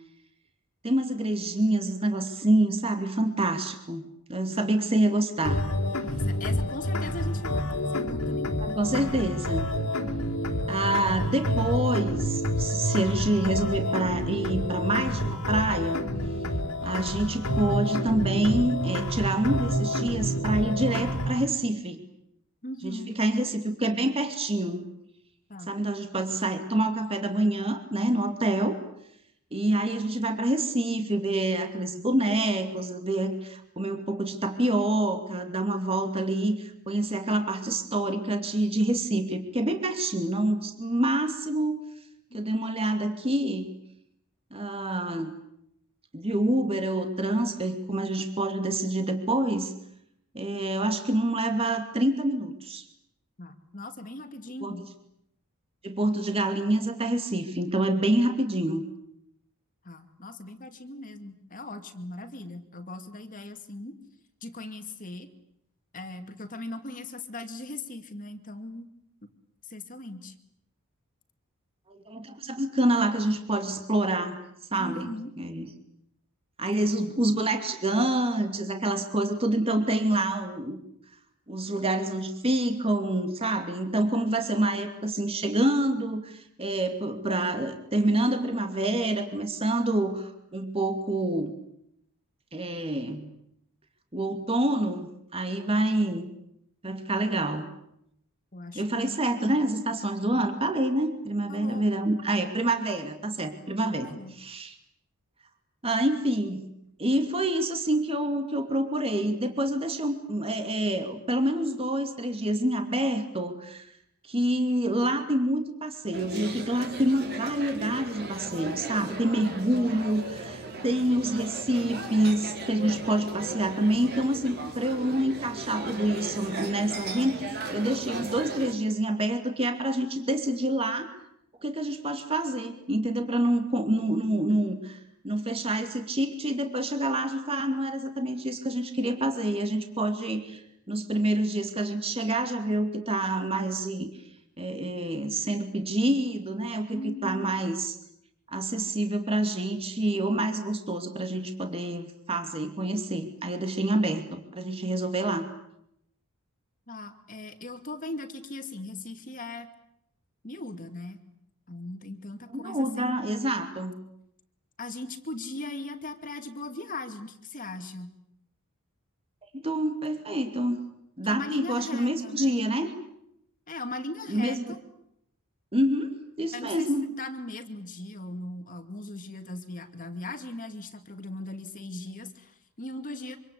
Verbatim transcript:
Tem umas igrejinhas, uns negocinhos, sabe, fantástico. Eu sabia que você ia gostar. Nossa, essa com certeza a gente vai, sem dúvida nenhuma. Com certeza. Ah, depois, se a gente resolver pra ir para mais de uma praia, a gente pode também, eh, tirar um desses dias para ir direto para Recife. A gente Uhum, ficar em Recife, porque é bem pertinho, tá. sabe? Então a gente pode sair, tomar o café da manhã, né, no hotel, e aí a gente vai para Recife, ver aqueles bonecos, ver, comer um pouco de tapioca, dar uma volta ali, conhecer aquela parte histórica de, de Recife, porque é bem pertinho, não, máximo que eu dei uma olhada aqui, ah, de Uber ou transfer, como a gente pode decidir depois, é, eu acho que não leva trinta minutos. Tá. Nossa, é bem De rapidinho. Porto de, de Porto de Galinhas até Recife, então é bem rapidinho. Tá. Nossa, é bem pertinho mesmo. É ótimo, maravilha. Eu gosto da ideia, assim, de conhecer, é, porque eu também não conheço a cidade de Recife, né? Então, isso é excelente. Tem muita coisa bacana lá que a gente pode explorar, sabe? Uhum. É. Aí os, os bonecos gigantes, aquelas coisas, tudo, então tem lá o- os lugares onde ficam, sabe? Então, como vai ser uma época assim, chegando, é, pra, terminando a primavera, começando um pouco é, o outono, aí vai, vai ficar legal. Eu Eu acho falei que certo, né? As estações do ano? Falei, né? Primavera, falou. verão. Ah, é, primavera, tá certo, primavera. Primavera. Ah, enfim, e foi isso assim que eu, que eu procurei. Depois eu deixei um- é, é, pelo menos dois, três dias em aberto, que lá tem muito passeio. Eu vi que lá tem uma variedade de passeios, sabe? Tem mergulho, tem os recifes que a gente pode passear também. Então, assim, para eu não encaixar tudo isso nessa agenda, eu deixei uns dois, três dias em aberto, que é para a gente decidir lá o que que a gente pode fazer, entendeu? Para não, co- não, não, não, não fechar esse ticket e depois chegar lá e a gente falar, ah, não era exatamente isso que a gente queria fazer. E a gente pode, nos primeiros dias que a gente chegar, já ver o que está mais eh, eh, sendo pedido, né? O que está Uhum. mais acessível para a gente, ou mais gostoso para a gente poder fazer e conhecer. Aí eu deixei em aberto para a gente resolver lá. Tá, é, eu tô vendo aqui que, assim, Recife é miúda, né? Ela não tem tanta coisa Muda, assim. exato. A gente podia ir até a Praia de Boa Viagem, o que que você acha? Então, perfeito. Que é Dá uma tempo, linha eu acho que no reta, mesmo né? dia, né? É, uma linha No mesmo. reta. Uhum, Eu isso não sei se mesmo. tá no mesmo dia ou no, alguns dos dias das via- da viagem, né? A gente tá programando ali seis dias. Em um dos dias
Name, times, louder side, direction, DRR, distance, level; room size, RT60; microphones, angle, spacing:
voice 1, 0.8-4.0 4.3-5.6 8.6-9.7 10.7-16.0 16.8-22.0 22.8-24.9 25.7-28.8 29.5-41.8 42.3-43.7 44.5-45.3 46.1-49.7 50.3-52.9 54.6-54.7 55.8-58.8 71.9-74.4 74.7-75.7 76.6-80.8 81.5-91.5 92.5-93.3 94.1-96.3 96.8-97.7 98.7-104.7 105.8-106.7 107.0-113.9 114.2-131.1 131.6-144.1 144.6-147.9 148.5-155.5 162.5-163.9 169.5-170.8 171.2-172.9 174.3-174.6 175.7-176.1 176.4-177.0, right 1 dB, 25° right, 7 dB, 2.5 m, -27 dB
sound 1, 5.4-21.4, left 1 dB, 80° left, 3.4 m, -28 dB
voice 2, 6.0-8.6 22.6-23.2 25.5-25.7 42.3-42.5 53.4-54.9 59.8-64.0 64.4-65.3 65.9-68.9 69.2-69.3 69.6-70.3 74.8-75.3 98.5-99.6 101.5-101.9 104.0-104.3 146.9-147.5 156.9-159.7 160.4-161.2 161.7-163.2 164.8-168.1 171.2-172.6 173.7-174.8 176.5-183.4, left 2 dB, 35° left, 8 dB, 2.4 m, -39 dB
sound 2, 116.1-128.7, right 2 dB, 45° right, 3.8 m, -37 dB
26.0 x 26.0 x 8.4 m, 0.76 s
head